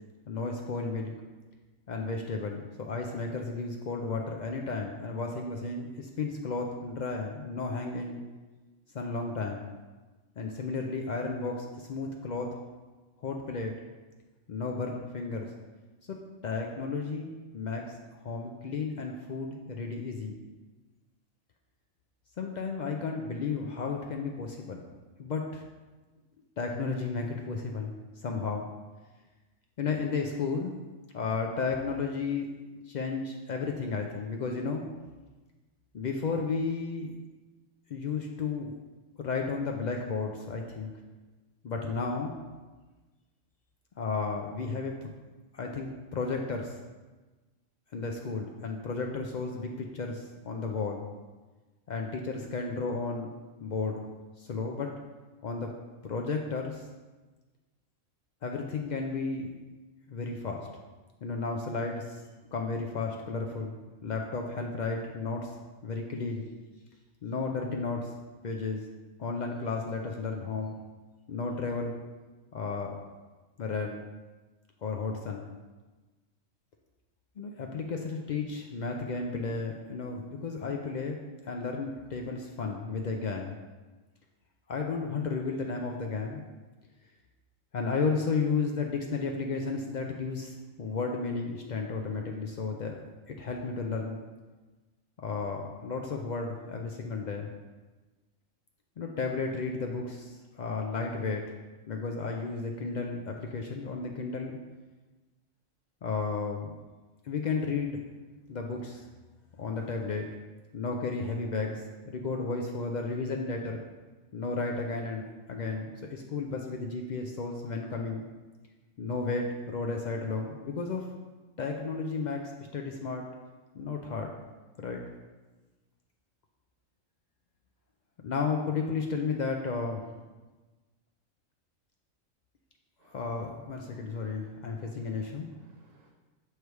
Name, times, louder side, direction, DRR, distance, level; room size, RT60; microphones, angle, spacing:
voice 1, 0.3-1.1 1.9-8.2 8.9-9.7 10.4-12.5 13.2-13.7 14.5-15.5 16.4-20.4 22.4-24.8 25.2-25.6 26.6-28.7 29.8-30.7 31.1-32.5 32.9-34.8 35.9-37.1 37.9-38.7 39.2-40.9 41.6-42.3 44.0-45.1 45.5-46.8 47.9-51.1 51.9-53.3 53.6-54.0 54.4-54.9 55.4-55.7 56.1-56.9 58.4-59.5 60.1-60.7 61.2-62.2 62.5-65.5 65.8-66.5 67.2-68.1 68.4-68.8 69.2-70.8 71.3-71.9 72.5-72.9 73.6-74.0 74.8-75.5 77.4-81.2 81.4-83.6 84.7-86.4 87.7-93.0 93.3-94.2 95.2-97.5 99.0-101.4 101.9-104.6 106.0-106.7 107.2-108.0 108.5-109.0 109.6-110.3 110.7-113.8 114.3-118.3 119.0-121.1 121.6-123.2 123.7-124.4 124.8-125.0 128.2-130.1 133.0-135.5, left 4 dB, 90° left, 2 dB, 0.4 m, -33 dB
voice 2, 133.9-134.2 134.7-135.3 135.5-136.1, right 3 dB, 75° right, 0 dB, 1.1 m, -65 dB
6.7 x 3.2 x 4.6 m, 1.2 s
omnidirectional pair, 1.4 m